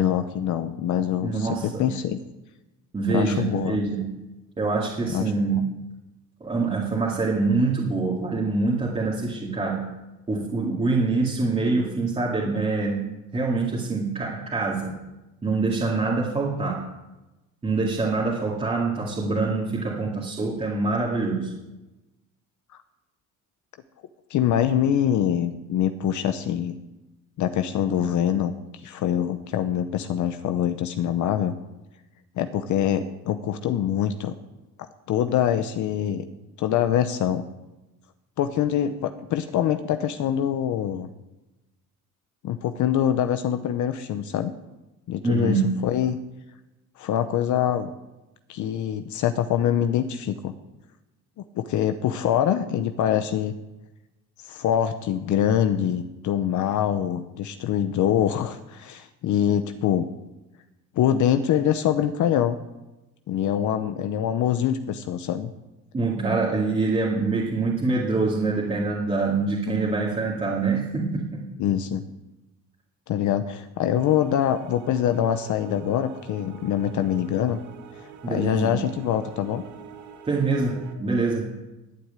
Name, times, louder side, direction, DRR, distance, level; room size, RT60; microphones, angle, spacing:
voice 1, 0.0-2.2 3.1-3.8 5.1-5.2 24.3-26.8 27.4-28.5 28.8-31.5 32.4-34.3 35.1-36.2 36.6-37.4 38.4-41.1 42.4-44.5 45.1-46.2 47.0-47.9 48.5-50.5 51.6-53.5 54.4-60.1 60.9-62.6 63.3-65.5 71.6-72.0 73.1-77.6 78.3-79.6, left 10 dB, 60° left, 9 dB, 0.9 m, -24 dB
voice 2, 1.2-1.9 2.9-4.1 4.6-5.6 6.4-9.9 10.3-13.1 13.3-14.9 15.4-16.9 17.6-21.5 45.2-45.7 65.9-71.4 78.2-78.8 80.3-81.5, right 3 dB, 20° right, -5 dB, 2.2 m, -25 dB
sound 1, 73.9-81.0, right 8 dB, 60° right, 1.9 m, -45 dB
12.5 x 8.2 x 9.0 m, 1.0 s
cardioid pair, 145°, 33 cm